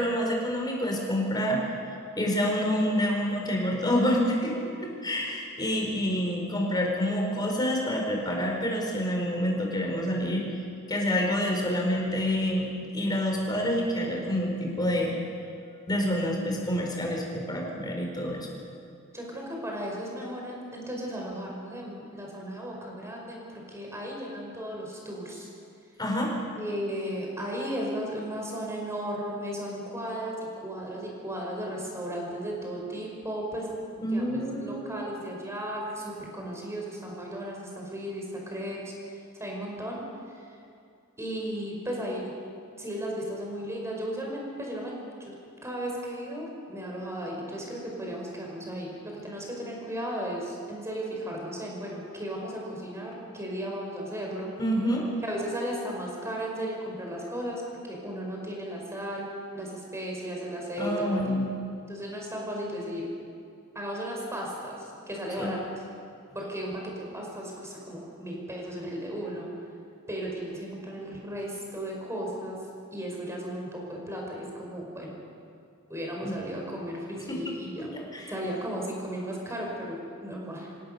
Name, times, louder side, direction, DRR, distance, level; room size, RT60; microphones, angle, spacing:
voice 1, 0.0-1.6 2.1-10.4 10.9-12.7 12.9-15.1 15.9-18.5 26.0-26.3 34.0-35.0 54.6-55.1 60.8-61.5 65.4-65.5 76.2-76.3 77.3-77.4 77.8-78.3, equal, 20° left, -1 dB, 4.6 m, -27 dB
voice 2, 19.1-25.5 26.6-33.7 34.1-40.6 41.2-42.3 42.8-45.4 45.6-54.5 55.2-59.3 59.5-61.2 61.9-63.1 63.7-65.6 66.3-69.5 70.1-72.6 72.9-75.2 75.9-77.9 78.3-80.7, equal, 15° right, -1 dB, 5.4 m, -35 dB
26.5 x 17.0 x 7.0 m, 2.4 s
head